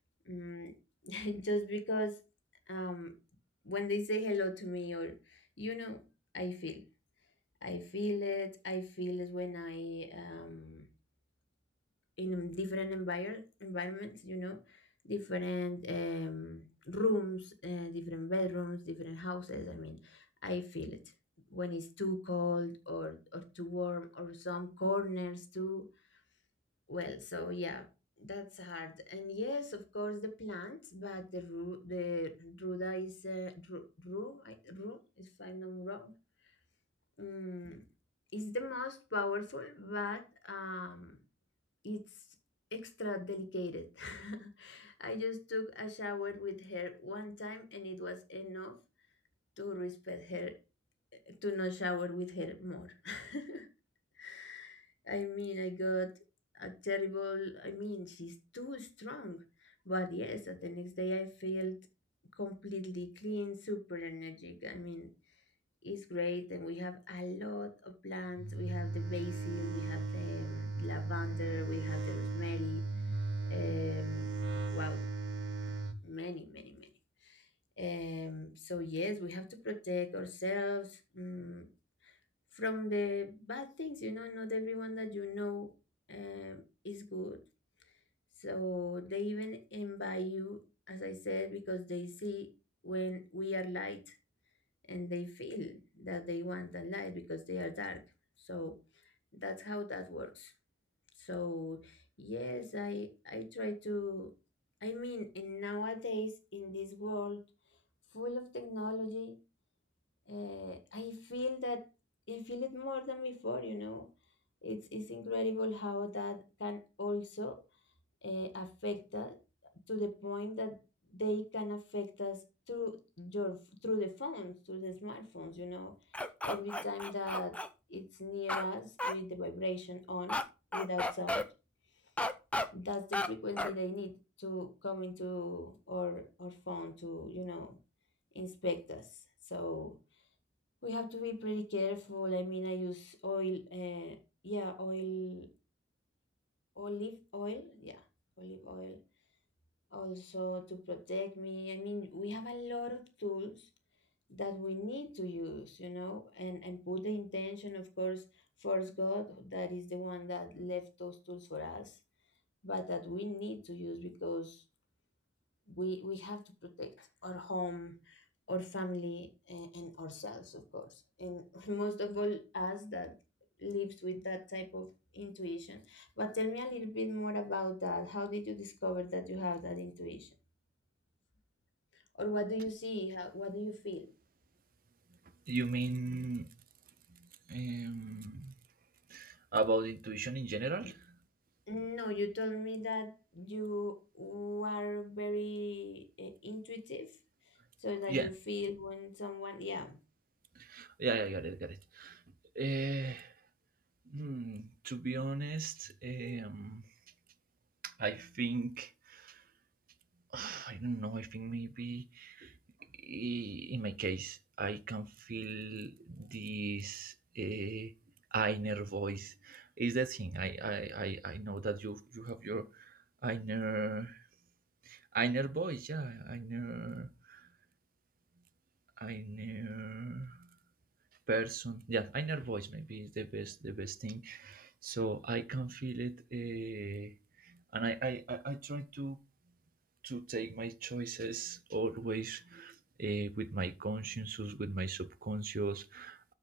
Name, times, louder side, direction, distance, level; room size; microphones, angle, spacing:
voice 1, 0.3-0.8 1.0-2.2 2.7-3.2 3.6-6.0 6.3-6.8 7.6-10.9 12.2-21.0 21.5-25.9 26.9-27.9 28.2-36.1 37.2-37.8 38.3-41.2 41.8-42.0 42.7-48.8 49.6-50.6 51.3-53.7 54.2-56.2 56.5-59.4 59.9-61.8 62.4-65.1 65.8-72.8 73.5-74.3 74.7-75.0 76.0-76.9 77.2-77.4 77.8-81.7 82.6-85.7 86.1-87.4 88.4-90.6 90.9-92.5 92.8-94.1 94.9-98.0 98.4-98.8 99.3-100.5 101.2-104.3 104.8-107.4 108.1-109.4 110.3-111.9 112.3-114.1 114.6-117.6 118.2-119.4 119.9-120.8 121.1-125.9 126.4-127.6 127.9-130.4 130.7-131.4 132.7-137.8 138.4-139.1 139.5-140.0 140.8-144.2 144.4-145.5 146.8-148.0 148.4-149.0 149.9-153.7 154.3-158.2 158.6-161.9 162.6-164.6 165.7-166.4 166.8-170.9 171.2-173.1 173.6-174.9 175.1-180.3 182.2-184.1 190.8-190.9 191.7-197.1 197.8-200.0, left 2 dB, 75° left, 1.7 m, -38 dB
sound 1, 68.4-76.0, right 3 dB, 70° right, 1.3 m, -37 dB
sound 2, 126.1-127.7 128.5-128.6 129.0-129.1 130.3-130.4 130.7-131.4 132.2-132.7 133.1-133.3 133.6-133.7, left 1 dB, 5° left, 0.6 m, -34 dB
voice 2, 185.5-186.5 187.1-188.5 189.1-191.2 198.1-198.3 200.6-202.2 202.5-203.3 204.1-206.8 207.8-209.4 210.3-212.5 213.0-217.9 218.3-224.2 224.9-227.5 229.0-230.6 231.3-237.1 237.4-239.2 240.0-246.3, right 3 dB, 50° right, 0.7 m, -37 dB
13.0 x 4.6 x 4.9 m
head